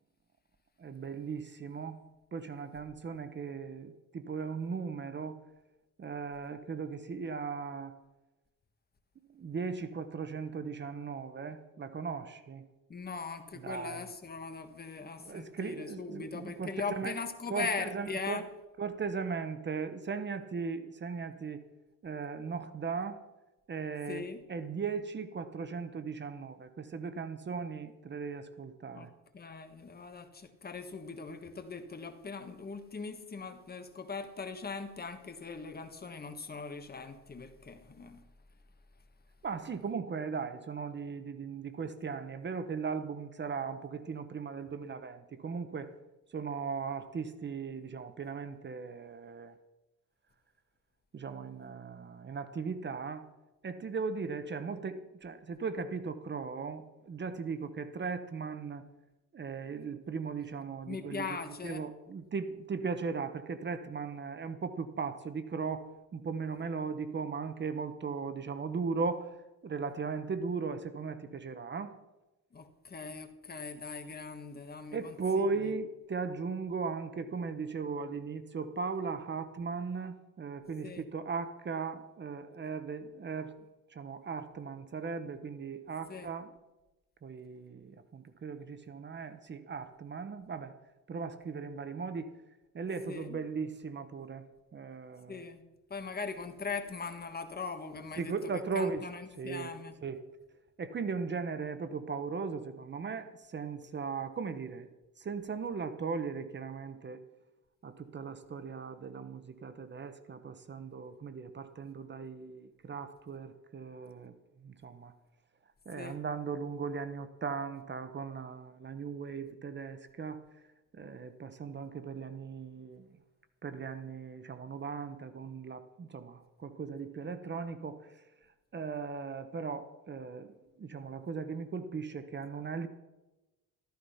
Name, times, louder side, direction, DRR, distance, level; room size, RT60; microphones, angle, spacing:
voice 1, 0.8-2.0 2.3-5.4 6.0-8.0 9.3-12.7 13.5-14.1 15.2-17.2 17.5-18.5 18.8-21.6 22.0-23.2 23.7-29.1 39.4-45.9 46.3-49.5 51.1-53.3 53.6-58.9 59.3-72.0 74.9-83.5 83.9-86.5 87.2-90.7 91.1-92.3 92.7-94.5 94.7-95.5 98.2-99.0 99.4-99.7 100.0-100.2 100.8-107.2 107.8-115.1 115.8-120.4 120.9-123.1 123.6-128.2 128.7-132.9, right 5 dB, 35° right, 11 dB, 1.0 m, -38 dB
voice 2, 12.9-18.4 24.1-24.4 28.9-29.1 29.3-38.2 60.8-61.8 72.5-75.5 80.8-81.0 86.1-86.3 93.1-93.4 95.3-95.6 95.9-99.9 116.0-116.2, left 4 dB, 30° left, 8 dB, 1.5 m, -40 dB
14.0 x 14.0 x 5.7 m, 1.0 s
cardioid pair, 140°, 33 cm